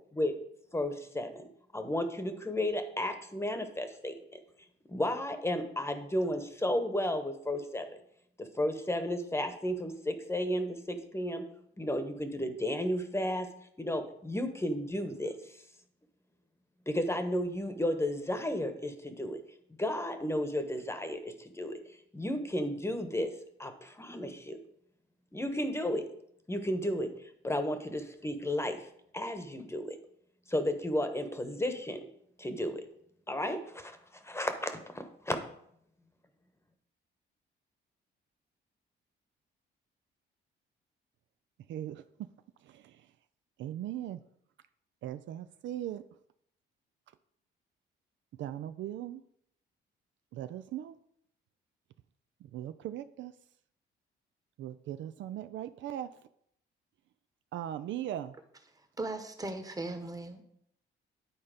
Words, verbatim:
with verse seven. I want you to create an Acts manifest statement. Why am I doing so well with verse seven? The first seven is fasting from six a m to six p m You know, you can do the Daniel fast. You know, you can do this. Because I know you, your desire is to do it. God knows your desire is to do it. You can do this. I promise you. You can do it. You can do it. But I want you to speak life as you do it, so that you are in position to do it. All right? Amen. As I said, Donna will let us know. Will correct us. Will get us on that right path. Uh, Mia. Blessed day, family.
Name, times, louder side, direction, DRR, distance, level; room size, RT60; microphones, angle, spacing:
voice 1, 0.7-1.4 1.7-4.4 4.9-7.9 8.4-11.5 11.8-13.5 13.8-15.6 16.9-19.4 19.8-21.8 22.1-23.3 23.6-24.6 25.3-26.1 26.5-28.9 29.1-30.0 30.5-32.0 32.4-32.9 33.3-35.4, left 1 dB, 15° left, 8 dB, 1.0 m, -33 dB
voice 2, 41.7-42.3 42.6-43.1 43.6-44.2 45.0-46.0 48.3-49.2 50.3-51.0 52.4-53.3 54.6-56.2 57.5-58.3, right 11 dB, 70° right, 12 dB, 0.4 m, -39 dB
voice 3, 59.0-60.4, right 2 dB, 20° right, 7 dB, 1.1 m, -37 dB
10.0 x 4.1 x 5.0 m, 0.71 s
cardioid pair, 90°, 20 cm